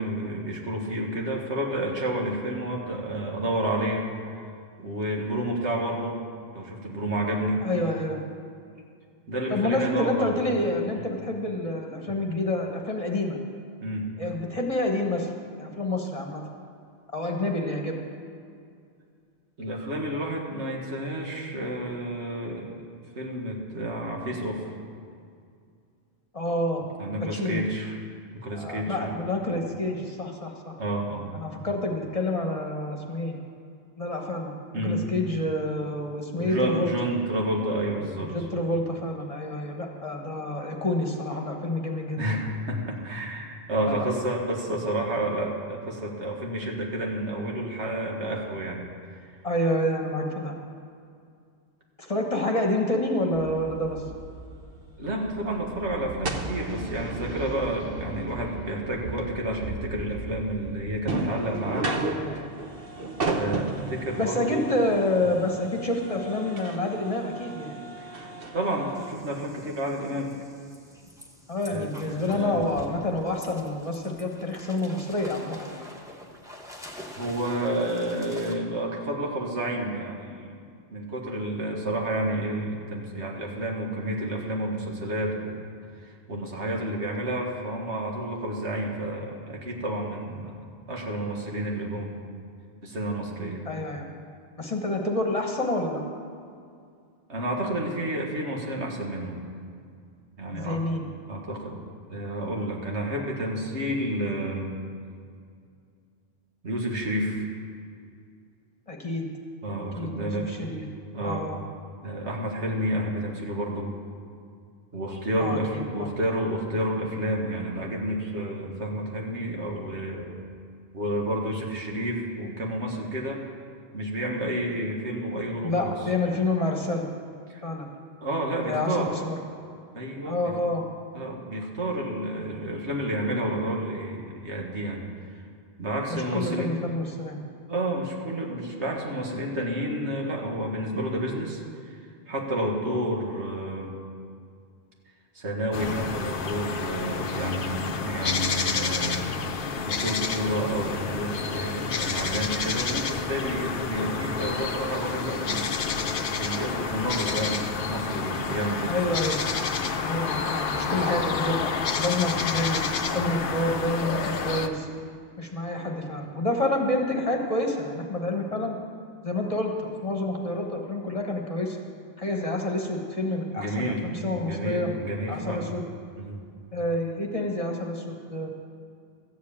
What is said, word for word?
بيشكروا فيه وكده، فببدأ أتشوق للفيلم وأبدأ أدور عليه، والبرومو بتاعه برضه لو شفت البرومو عجبني. ايوه ايوه. ده اللي طب بيخليني بمناسبة اللي انت قلت أدور. لي ان انت بتحب ال- الافلام الجديدة، الافلام القديمة، مم. يعني بتحب ايه قديم مثلا؟ يعني افلام مصري عامة او اجنبي اللي يعجبك. الأفلام اللي الواحد ما ينساهاش آه، فيلم بتاع فيس أوف اه بتاع نيكولاس الباتشينو. كيج. نيكولاس آه كيج لا، اه. بناكل كيج، صح صح صح. اه اه. انا فكرتك بتتكلم على اسمه ايه. لا لا فعلا نيكولاس مم. كيج، آه، واسمه ايه، جون ترافولتا. جون ترافولتا أيوه جون بالظبط. ترافولتا فعلا، ايوه ايوه. لا آه، ده ايقوني الصراحة، لا فيلم جميل جدا. اه لا لا. فقصة قصة صراحة، لا قصة أو فيلم يشدك كده من أوله الحلقة لآخره يعني. ايوه ايوه انا معاك في ده. اتفرجت على حاجة قديم تاني ولا ولا ده بس؟ لا طبعا بتفرج على أفلام كتير، بس يعني الذاكرة بقى يعني الواحد بيحتاج وقت كده عشان يفتكر الأفلام اللي هي كانت بتعلق معاه. آه، أفتكر بس اكيد، برضو. آه، بس اكيد شفت افلام لعادل امام اكيد يعني. طبعا شفنا أفلام كتير لعادل إمام. اه يعني بالنسبة لي انا هو عامة هو احسن ممثل جه في تاريخ السينما المصرية عامة. هو آه، خد لقب الزعيم يعني من كتر الصراحة، يعني التمثيل يعني الأفلام وكمية الأفلام والمسلسلات والمسرحيات اللي بيعملها، فهم أعطوه لقب الزعيم، فأكيد طبعا من أشهر الممثلين اللي جم في السينما المصرية. ايوه ايوه. بس انت تعتبره الاحسن ولا لا؟ أنا أعتقد إن في في ممثلين أحسن منه، يعني زي أعت- مين؟ أعتقد آه، أقول لك أنا أحب تمثيل آه، يوسف الشريف. اكيد. اه واخد اكيد يوسف بالك. الشريف. اه. اه. آه، أحمد حلمي أحب تمثيله برضه، واختياره اه الأف... اكيد برضه. واختياره واختياره الأفلام يعني اللي عجبني في في أحمد حلمي أو وبرضه يوسف الشريف وكممثل كده، مش بيعمل أي فيلم وأي دور لا وخلاص. بيعمل فيلم مع رسالة فعلا. اه لا زي عسل بيختار. اسمر. أيوه اه بيخ... اه. آه بيختار ال- ال- الأفلام اللي يعملها والأدوار اللي يأديها، بعكس مش كل فيلم الممثلين. فيلم السلام. اه مش كل مش بعكس ممثلين تانيين، آه، لا هو بالنسبة له ده بيزنس، حتى لو الدور آه، ثانوي، حتى لو الدور آه، يعني يعني آه، دكتور في الشرطة أو دكتور في معلم كده، بالنسبة لي الأدوار بره هو بيبقى بي- بيثبت النمط يعني في مصر الأيام دي. ايوه ايوه. ايوه مش كل حاجة كده. لازم تكون تكون الدور، لازم يكون كويس. مش مع اي حد فعلا، وده فعلا بينتج حاجات كويسة يعني. احمد علمي فعلا زي ما انت قلت في معظم اختياراته الافلام كلها كانت كويسة. حاجة زي عسل اسود، فيلم من احسن افلام جميل السينما المصرية. جميل جميل عسل فعلا. اسود. مم. آه ايه تاني زي عسل اسود؟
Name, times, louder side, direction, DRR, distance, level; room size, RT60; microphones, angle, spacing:
voice 1, 0.0-4.1 4.8-6.2 6.5-7.7 9.3-10.5 10.9-11.1 12.0-12.1 13.8-14.1 19.6-24.7 27.0-28.0 28.3-29.1 30.8-31.3 34.7-35.0 36.4-38.4 42.2-48.9 55.0-61.9 62.3-62.4 63.3-64.7 68.0-70.3 71.7-72.7 77.2-80.5 80.9-85.6 86.0-92.2 92.8-93.6 97.3-99.4 100.4-100.8 101.3-101.8 102.1-104.7 106.6-107.4 109.6-110.7 111.1-111.5 112.0-113.9 114.9-120.4 120.9-123.4 123.9-125.9 127.5-127.6 128.2-129.1 129.9-130.6 131.1-135.0 135.8-136.7 137.7-144.0 145.3-149.4 149.8-155.7 156.3-158.9 173.5-175.7 176.2-176.4, right 1 dB, 80° right, 0 dB, 2.0 m, -30 dB
voice 2, 7.6-8.2 9.5-13.4 14.2-15.3 15.6-16.4 17.1-18.0 26.3-26.8 27.1-27.6 28.5-30.7 31.3-33.4 34.0-34.5 34.8-36.9 38.2-42.4 43.8-44.0 49.4-50.5 52.0-54.0 62.1-62.4 64.2-67.7 71.5-75.9 93.6-94.0 94.6-96.0 100.5-101.0 108.9-109.3 110.0-110.8 111.2-111.6 115.4-115.6 116.0-116.1 125.6-127.1 127.6-127.9 128.6-129.4 130.2-130.8 136.1-137.4 158.9-159.4 160.0-162.8 163.1-164.9 165.4-168.8 169.2-169.7 170.0-171.8 172.2-174.9 175.3-175.8 176.7-178.5, left 1 dB, 30° left, 1 dB, 1.4 m, -28 dB
sound 1, 53.3-69.1, right 2 dB, 55° right, 1.1 m, -35 dB
sound 2, 68.9-78.5, equal, 5° right, 1.3 m, -46 dB
sound 3, 145.7-164.7, left 5 dB, 55° left, 0.8 m, -29 dB
13.5 x 7.5 x 8.7 m, 2.3 s
omnidirectional pair, 1.1 m